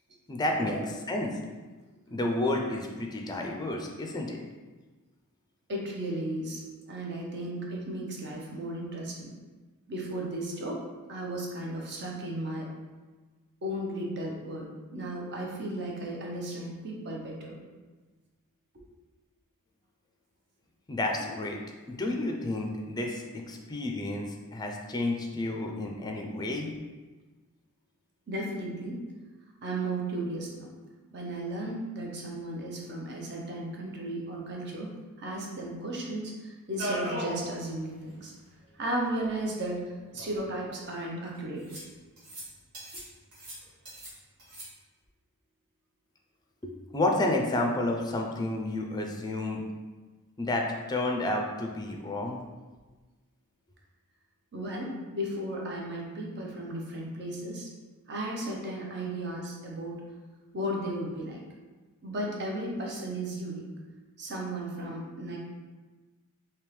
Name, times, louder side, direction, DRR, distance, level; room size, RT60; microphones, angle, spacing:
voice 1, 0.3-0.8 1.1-1.4 2.1-4.4 20.9-21.6 21.9-26.7 46.6-49.6 50.4-52.4, left 2 dB, 20° left, 1 dB, 0.4 m, -30 dB
voice 2, 5.7-6.6 6.9-9.3 9.9-10.8 11.1-12.7 13.6-17.6 21.2-21.3 28.3-29.0 29.6-30.7 31.1-34.9 35.2-38.3 38.7-39.8 40.1-41.6 54.5-57.7 58.1-60.0 60.5-61.4 62.0-63.6 64.2-65.4, right 1 dB, 50° right, -2 dB, 0.7 m, -35 dB
sound 1, 36.8-37.4 37.8-37.9 38.1-38.2 39.3-39.4 40.1-40.7 41.7-41.9 42.2-42.4 42.7-43.1 43.3-44.1 44.4-44.7, right 1 dB, 80° right, 1.4 m, -37 dB
3.4 x 2.9 x 3.1 m, 1.3 s
head